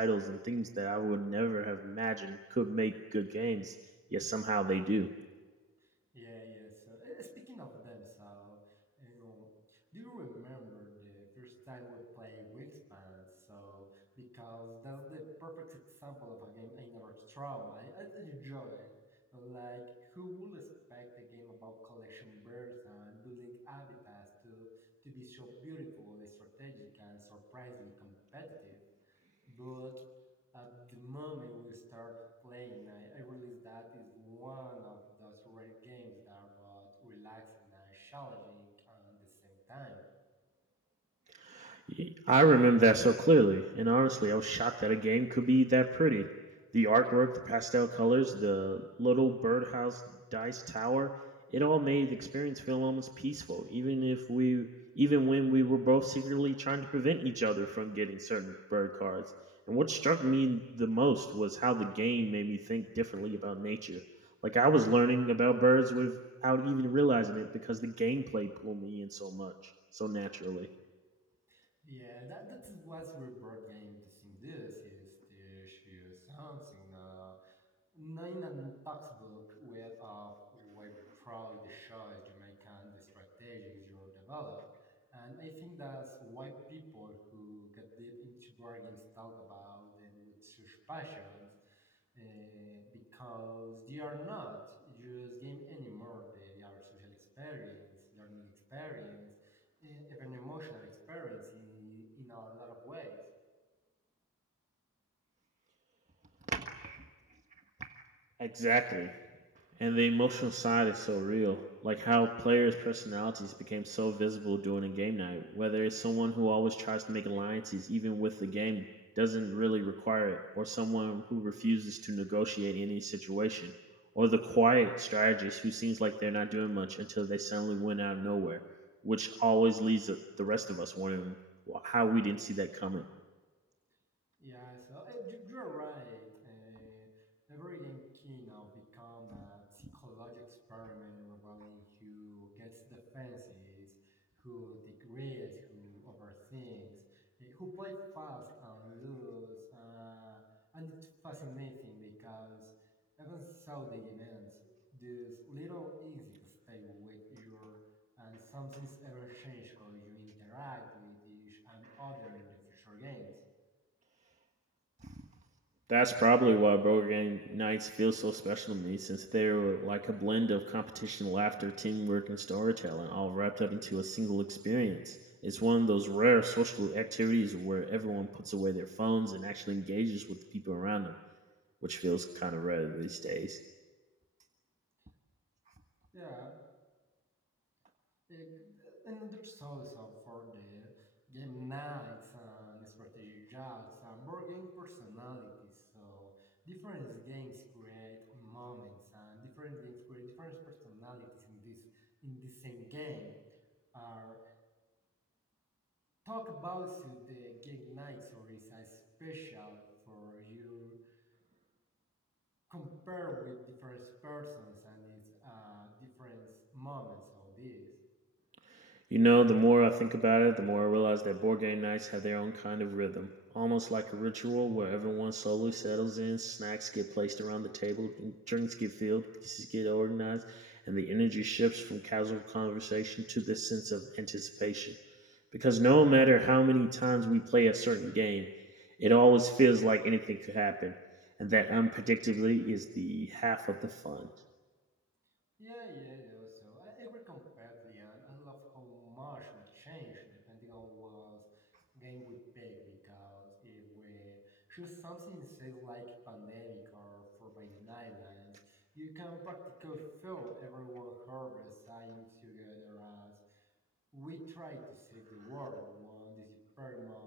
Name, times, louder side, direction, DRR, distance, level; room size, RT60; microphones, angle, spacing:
voice 1, 0.0-3.8 4.1-5.1 41.3-46.3 46.7-50.0 50.3-51.1 51.5-54.7 54.9-59.2 59.7-64.0 64.4-70.7 106.5-107.0 107.8-108.0 108.4-109.1 109.8-118.9 119.2-123.7 124.1-128.6 129.0-131.3 131.7-133.0 161.8-161.9 165.9-175.2 175.4-180.4 180.6-181.1 181.8-183.6 218.7-223.3 223.5-234.9 235.2-240.9 241.4-244.3, right 2 dB, 35° right, 4 dB, 1.5 m, -30 dB
voice 2, 5.8-18.9 19.3-28.8 29.5-30.0 30.5-40.0 71.5-77.6 77.9-103.2 134.4-137.1 137.5-150.4 150.7-152.7 153.2-154.6 154.9-157.8 158.2-163.3 186.1-186.6 188.3-203.3 203.9-204.5 206.3-211.0 212.7-217.9 245.6-263.6 264.1-267.2, equal, 15° right, 3 dB, 6.9 m, -50 dB
30.0 x 25.0 x 7.9 m, 1.3 s
head